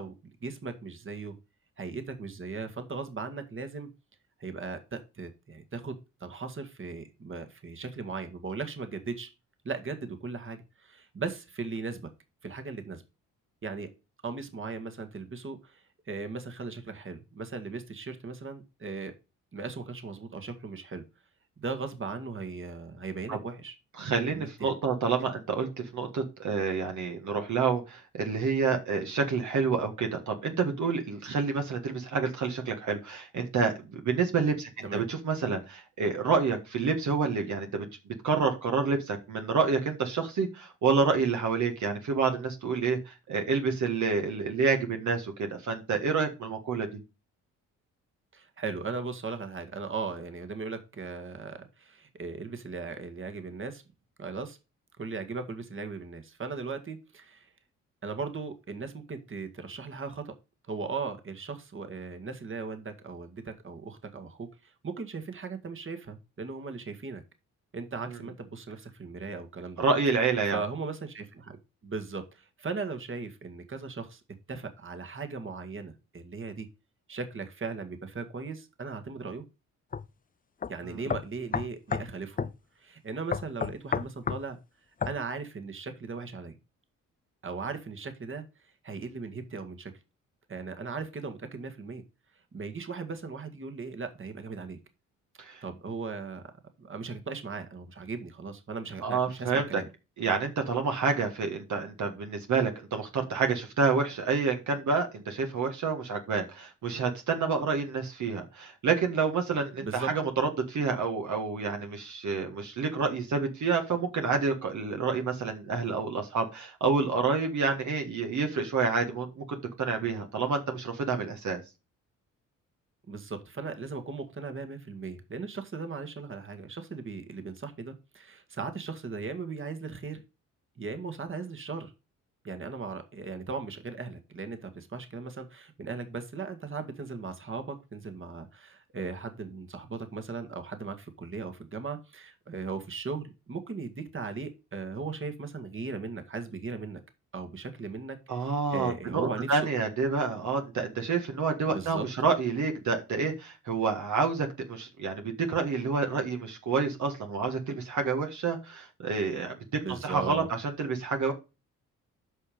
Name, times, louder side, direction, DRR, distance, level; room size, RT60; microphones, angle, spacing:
voice 1, 0.0-1.4 1.8-3.9 4.4-9.3 9.6-12.1 12.4-13.0 13.6-13.9 14.2-19.1 19.5-21.0 21.6-23.8 24.3-24.7 34.8-35.0 48.3-53.8 54.2-54.6 55.0-57.5 58.0-60.3 60.7-67.2 67.7-69.8 70.5-74.2 74.5-76.7 77.1-79.4 80.7-82.5 82.8-84.6 85.1-86.6 87.4-88.4 88.8-89.9 90.5-92.0 92.5-94.8 95.6-96.4 96.8-99.9 109.8-110.1 123.1-130.2 130.8-131.9 132.4-147.0 147.3-149.7 151.7-152.0 159.8-160.5, right 4 dB, 40° right, 7 dB, 1.9 m, -38 dB
voice 2, 24.0-25.7 25.9-37.8 38.2-46.9 69.8-70.6 80.8-81.0 95.4-95.6 99.0-99.8 100.2-119.4 119.8-121.6 148.3-159.5 160.0-161.3, right 5 dB, 60° right, 4 dB, 1.6 m, -28 dB
sound 1, 79.9-80.1 80.6-80.7 81.1-82.1 82.4-82.5 83.3-84.4 85.0-85.2, left 6 dB, 25° left, 0.5 m, -31 dB
8.2 x 5.6 x 5.2 m, 0.27 s
cardioid pair, 65°, 33 cm